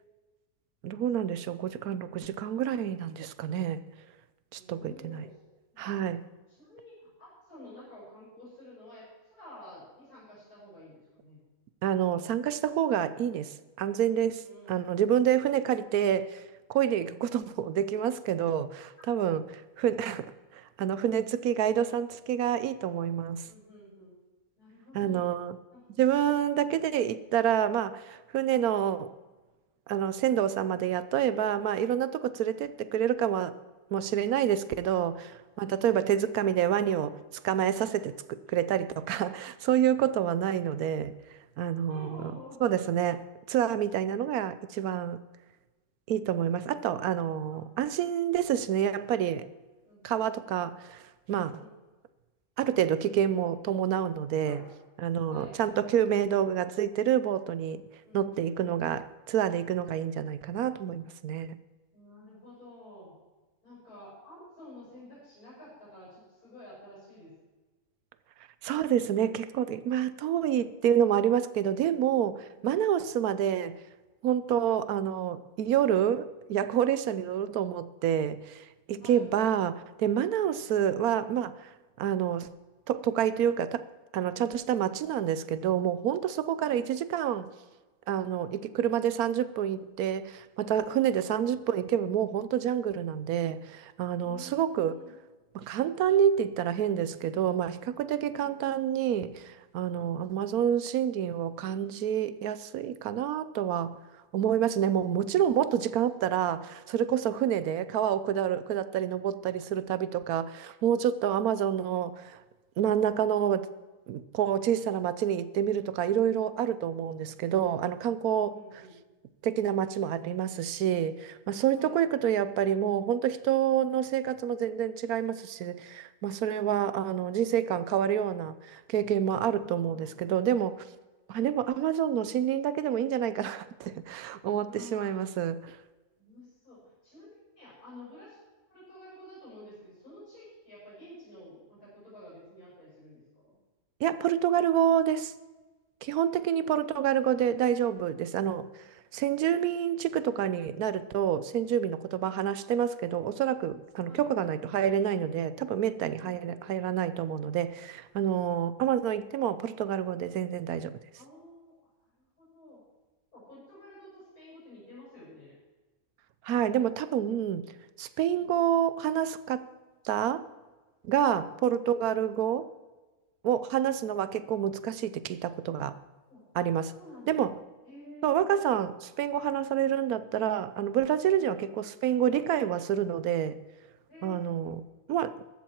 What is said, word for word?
どうなんでしょう、ごじかん、ろくじかんぐらいなんですかね。ちょっと覚えてない。はい。あの、参加した方がいいです。安全です。あの、自分で船借りて、漕いでいくこともできますけど、多分、ふ、あの、船付き、ガイドさん付きがいいと思います。あの、自分だけで行ったら、まあ、船の、あの、船頭さんまで雇えば、まあ、いろんなとこ連れてってくれるかも、もしれないですけど、まあ、例えば手づかみでワニを捕まえさせてつくくれたりとか、そういうことはないので、あの、そうですね、ツアーみたいなのが一番いいと思います。あと、あの、安心ですしね、やっぱり川とか、まあ、ある程度危険も伴うので、あの、ちゃんと救命道具がついてるボートに乗っていくのが、ツアーで行くのがいいんじゃないかなと思いますね。そうですね、結構で、まあ遠いっていうのもありますけど、でも、マナウスまで、本当、あの、夜、夜行列車に乗ると思って行けば、で、マナウスは、まあ、あの、と都会というか、た、あの、ちゃんとした街なんですけど、もう本当そこからいちじかん、あの、行き車でさんじゅっぷん行って、また船でさんじゅっぷん行けば、もう本当ジャングルなんで、あの、すごく、まあ簡単にって言ったら変ですけど、まあ、比較的簡単にあのアマゾン森林を感じやすいかなとは思いますね。もうもちろんもっと時間あったらそれこそ船で川を下る、下ったり登ったりする旅とか、もうちょっとアマゾンの真ん中のこう小さな町に行ってみるとかいろいろあると思うんですけど、あの観光的な街もありますし、まあ、そういうとこ行くとやっぱりもう本当人の生活も全然違いますし、まあ、それはあの人生観変わるような経験もあると思うんですけど、でも、あ、でもアマゾンの森林だけでもいいんじゃないかなって思ってしまいます。いや、ポルトガル語です。基本的にポルトガル語で大丈夫です。あの、先住民地区とかになると、先住民の言葉を話してますけど、おそらくあの許可がないと入れないので、多分めったに入れ、入らないと思うので、あの、アマゾン行ってもポルトガル語で全然大丈夫です。はい、でも多分、スペイン語を話す方がポルトガル語を話すのは結構難しいって聞いたことがあります。でも、そう若さん、スペイン語話されるんだったら、あのブラジル人は結構スペイン語理解はするので、あの、まあ、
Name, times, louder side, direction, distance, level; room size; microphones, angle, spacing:
voice 1, 0.8-3.8 4.5-5.2 5.8-6.2 11.8-14.4 14.7-16.4 16.7-23.5 24.9-25.6 26.0-29.1 29.9-33.6 33.9-37.2 37.4-41.1 41.6-42.3 42.6-45.2 46.1-49.5 50.0-51.0 51.3-51.6 52.6-54.6 55.0-57.8 58.1-61.6 68.6-73.8 74.2-81.7 82.0-82.5 82.9-83.8 84.1-87.5 88.1-95.0 95.5-103.9 104.3-112.4 112.8-113.7 114.1-118.6 119.4-130.8 131.3-135.8 144.0-145.3 146.0-148.7 149.1-161.0 166.4-167.7 168.0-169.7 170.0-170.5 171.0-172.7 173.4-176.0 176.5-176.9 177.3-177.5 178.2-183.6 184.2-184.8 185.1-185.3, right 10 dB, 85° right, 1.2 m, -28 dB
voice 2, 4.6-5.3 5.7-6.2 6.5-11.4 14.4-14.8 15.3-15.9 17.0-17.2 23.4-24.2 24.6-25.3 25.7-25.8 26.6-26.8 32.3-32.6 34.6-35.3 35.8-36.0 41.9-42.6 47.5-47.9 49.8-50.3 51.5-51.7 54.4-54.7 55.3-55.6 58.0-58.5 61.9-63.1 63.6-67.3 72.5-72.7 74.4-74.5 79.0-79.2 80.3-80.8 86.6-86.8 94.2-95.1 98.3-98.5 99.9-100.4 104.6-105.5 107.3-107.5 111.4-111.6 116.7-116.9 118.2-119.0 121.7-122.0 126.5-126.9 129.5-130.3 134.6-135.3 136.2-138.4 138.7-143.6 146.2-146.3 149.3-149.9 151.6-151.8 152.1-152.3 154.1-154.2 156.2-156.7 161.1-161.7 162.2-162.8 163.3-165.6 168.3-168.5 171.2-171.4 173.5-173.6 176.3-176.4 176.9-177.4 177.8-178.5 181.3-181.5 184.1-184.7, left 1 dB, 85° left, 6.5 m, -51 dB
14.5 x 12.5 x 4.4 m
omnidirectional pair, 1.5 m